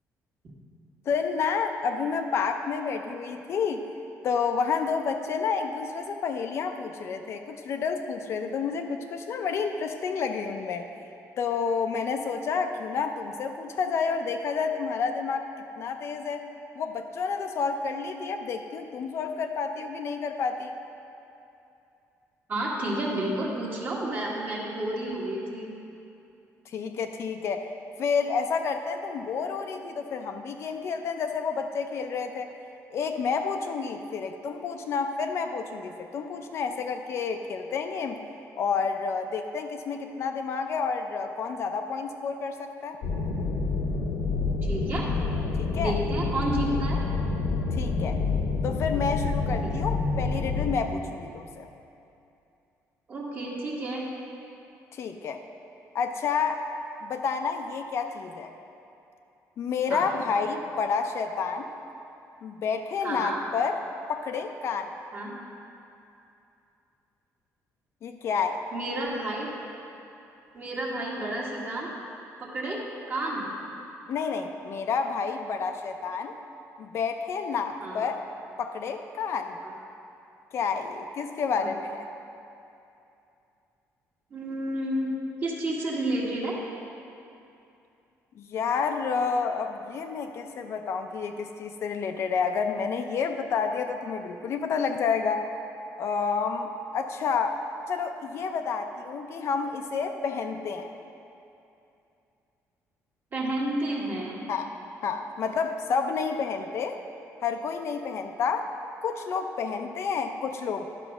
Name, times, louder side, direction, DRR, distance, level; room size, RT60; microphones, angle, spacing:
voice 1, 1.1-3.9 4.2-10.9 11.4-15.5 15.8-16.4 16.8-20.7 26.7-27.7 28.0-32.5 32.9-38.2 38.6-43.0 45.6-45.9 47.7-48.2 48.6-51.7 54.9-55.4 55.9-56.6 57.0-58.5 59.6-61.7 62.4-63.8 64.1-64.9 68.0-68.6 74.1-76.3 76.8-78.2 78.6-79.6 80.5-82.0 88.4-95.5 96.0-97.6 97.9-100.9 104.5-104.7 105.0-107.0 107.4-108.7 109.0-110.9, left 5 dB, 50° left, 6 dB, 0.5 m, -29 dB
voice 2, 22.5-25.7 44.6-45.0 45.8-47.0 49.6-49.7 53.1-54.0 59.9-60.1 63.0-63.4 65.1-65.3 68.7-69.5 70.5-71.9 72.4-72.8 73.1-73.5 77.8-78.1 81.6-81.7 84.3-85.1 85.4-86.6 103.3-104.4, right 1 dB, 35° right, -3 dB, 1.6 m, -30 dB
sound 1, 43.0-50.8, left 3 dB, 80° left, 0.9 m, -28 dB
11.0 x 5.3 x 5.9 m, 2.7 s
cardioid pair, 160°, 6 cm